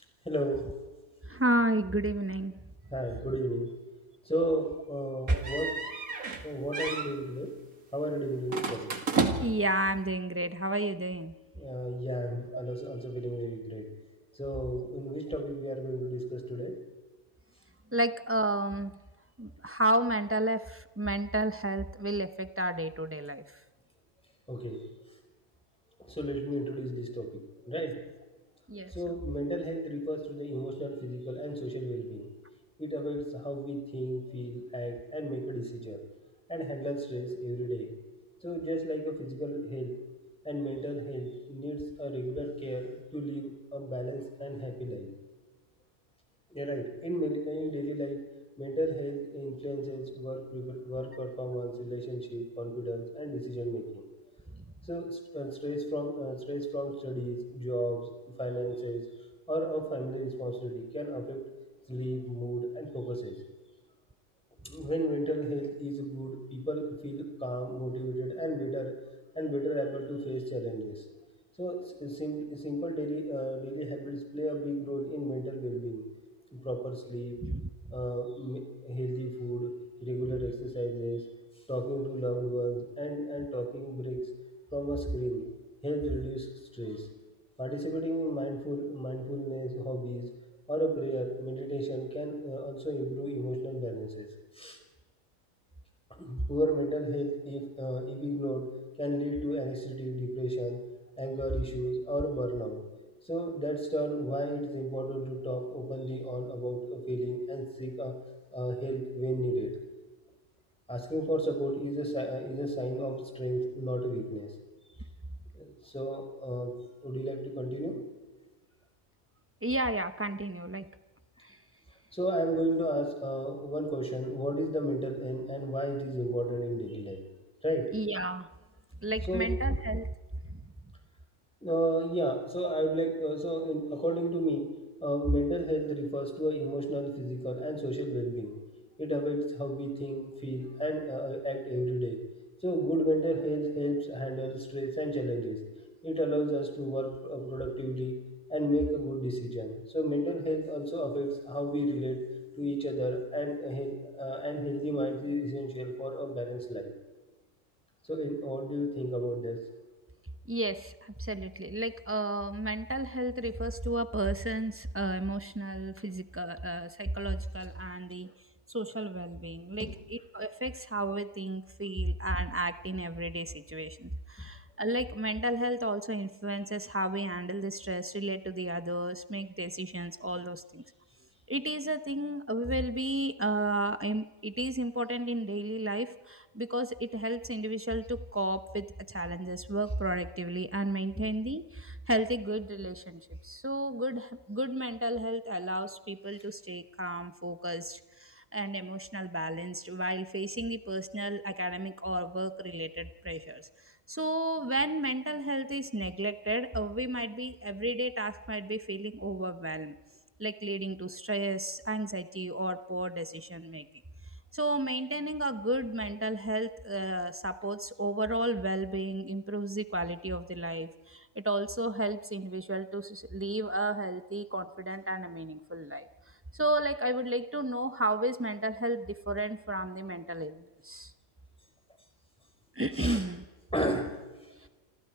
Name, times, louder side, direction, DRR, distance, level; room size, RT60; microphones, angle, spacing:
voice 1, 0.2-0.7 2.9-3.7 4.2-5.7 6.4-7.5 7.9-8.9 11.6-13.9 14.3-16.7 24.5-24.8 26.0-28.0 28.9-32.3 32.8-36.0 36.5-37.9 38.4-40.0 40.4-45.1 46.5-48.2 48.6-54.0 54.9-58.1 58.4-59.0 59.5-61.4 61.9-63.4 64.6-68.9 69.3-71.0 71.6-76.0 76.5-77.4 77.9-79.7 80.0-81.2 81.7-84.2 84.7-85.4 85.8-86.5 86.7-87.1 87.6-90.3 90.7-94.3 94.5-94.8 96.1-98.7 99.0-100.8 101.2-102.8 103.2-108.1 108.5-109.8 110.9-114.5 115.5-116.7 117.0-118.0 122.1-127.2 127.6-127.9 129.3-129.5 131.6-134.7 135.0-138.6 139.0-142.2 142.6-145.6 146.0-148.1 148.5-152.2 152.6-156.9 158.1-159.6 169.8-170.0 191.2-191.3 233.0-233.2 233.7-234.1, right 1 dB, 5° left, 3 dB, 5.1 m, -33 dB
voice 2, 1.2-2.6 5.3-5.4 9.4-11.3 12.5-12.6 17.9-19.0 19.4-23.4 28.7-29.2 54.6-54.7 77.4-77.9 119.6-120.9 121.4-121.6 127.9-128.5 129.0-130.1 130.5-130.6 160.5-168.3 168.7-180.8 181.5-203.6 204.1-209.9 210.4-213.8 214.5-226.1 226.5-231.1 232.8-233.4, right 1 dB, 15° right, 10 dB, 0.6 m, -32 dB
sound 1, 5.3-6.4 6.7-7.1 8.5-9.7, right 3 dB, 75° right, 2.9 m, -31 dB
27.5 x 27.5 x 4.8 m, 1.2 s
omnidirectional pair, 1.5 m